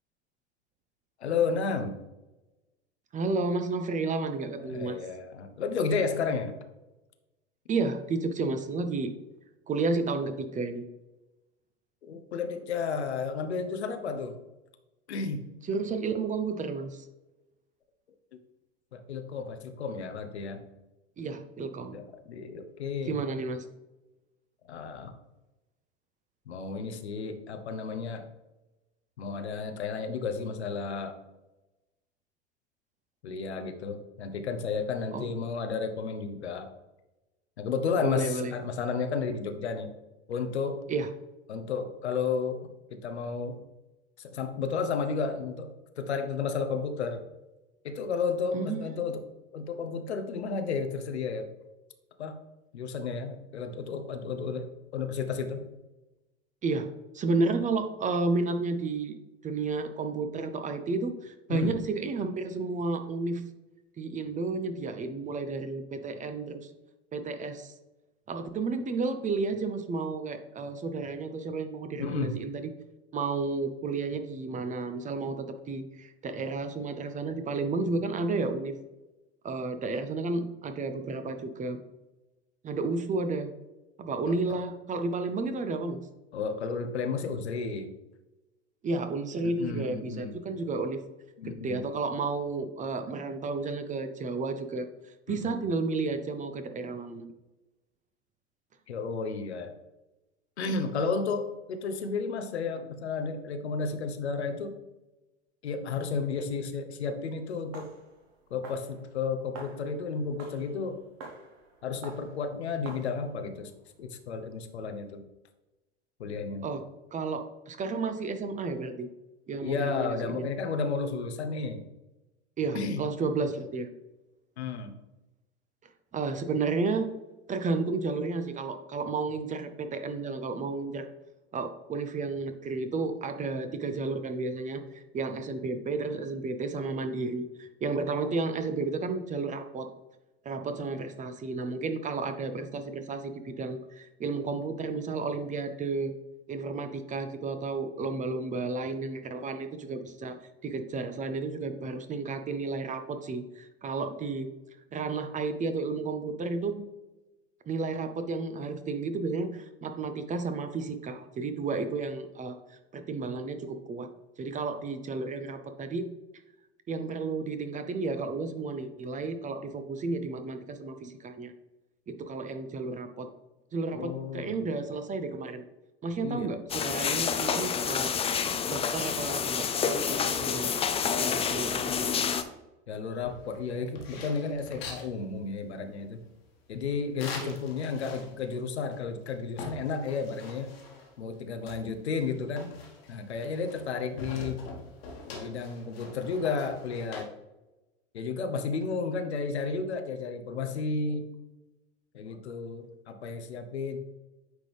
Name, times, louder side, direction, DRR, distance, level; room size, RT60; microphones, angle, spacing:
voice 1, 1.2-2.0 4.6-6.5 12.0-14.4 15.1-15.5 18.9-20.6 21.9-23.2 24.7-25.1 26.5-28.3 29.2-31.2 33.2-36.7 37.6-39.9 40.3-40.8 41.5-43.6 44.2-47.3 47.8-49.2 49.5-51.5 52.2-52.4 52.7-54.7 54.9-55.6 61.5-61.8 72.0-72.4 84.3-84.4 86.3-88.0 89.4-90.4 91.4-91.8 95.3-95.6 98.9-99.7 100.6-104.8 105.6-107.9 108.5-111.0 111.8-113.7 114.0-115.2 116.2-116.7 119.6-121.8 122.7-123.0 124.6-124.9 173.9-174.7 176.2-176.5 182.9-186.2 186.7-190.8 191.2-192.8 193.1-194.6 195.3-197.3 198.1-201.3 202.1-204.0, left 5 dB, 80° left, 7 dB, 0.8 m, -32 dB
voice 2, 3.1-5.0 7.7-9.1 9.7-10.9 15.7-17.1 21.2-22.0 23.1-23.6 35.1-35.3 38.0-38.5 40.9-41.1 48.5-49.0 56.6-59.2 59.4-63.4 64.0-66.7 67.1-67.7 68.3-72.7 73.1-78.8 79.4-81.8 82.6-83.5 84.0-86.0 88.8-91.0 91.4-97.3 116.6-116.8 117.1-119.1 119.5-120.5 122.6-123.9 126.1-127.1 127.5-131.1 131.5-139.9 140.4-146.1 146.5-150.4 150.6-154.5 154.9-156.8 157.7-164.1 164.4-166.1 166.9-171.5 172.1-173.3 173.7-175.6 176.0-178.2 178.7-180.8 181.2-182.1 187.4-187.6 192.2-192.3, right 3 dB, 25° right, 8 dB, 0.7 m, -32 dB
sound 1, 107.4-115.0, right 3 dB, 50° right, 1.5 m, -49 dB
sound 2, 176.7-182.4, left 7 dB, 20° left, 0.5 m, -28 dB
sound 3, 183.2-185.1 187.2-188.5 188.9-189.0 189.3-191.1 191.7-193.9 194.2-197.2, left 3 dB, 60° left, 1.5 m, -43 dB
9.1 x 3.7 x 3.4 m, 1.0 s
figure-of-eight pair, 85°, 33 cm